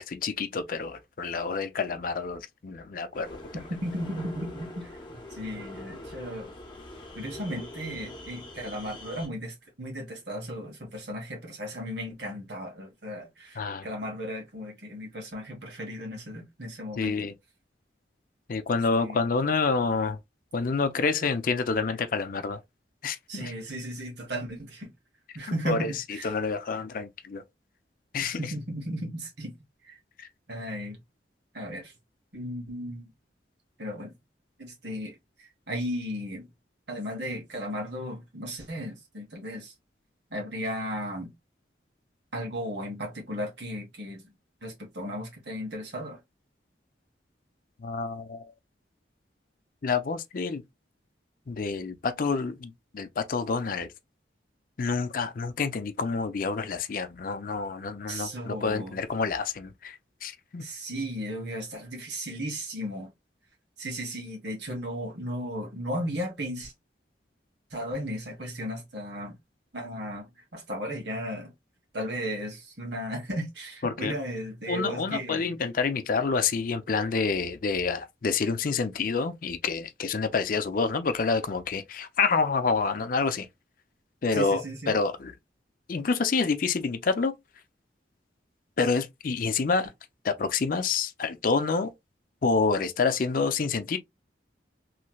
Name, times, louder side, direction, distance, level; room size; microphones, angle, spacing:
voice 1, 0.0-3.4 13.6-13.9 17.0-17.3 18.5-20.2 20.5-22.6 23.0-23.5 25.6-25.9 26.2-27.4 28.1-28.5 47.8-48.4 49.8-50.6 51.5-53.9 54.8-60.7 73.8-74.2 74.7-83.5 84.2-85.3 85.9-87.4 88.8-89.9 90.2-91.9 92.4-94.0, left 4 dB, 50° left, 0.4 m, -28 dB
sound 1, 3.1-9.3, left 1 dB, 25° left, 0.9 m, -43 dB
voice 2, 3.7-6.5 7.1-17.3 19.0-19.2 23.3-24.9 25.3-26.3 28.2-29.5 29.8-30.0 30.5-31.0 31.5-31.9 32.3-33.1 33.8-34.1 34.6-35.1 35.4-36.5 36.9-39.7 40.3-41.3 42.3-44.2 44.6-46.2 58.1-58.9 60.6-63.1 63.8-66.7 67.7-69.3 69.7-71.5 71.9-75.6 84.3-84.9, equal, 70° right, 1.5 m, -35 dB
3.2 x 3.1 x 2.2 m
head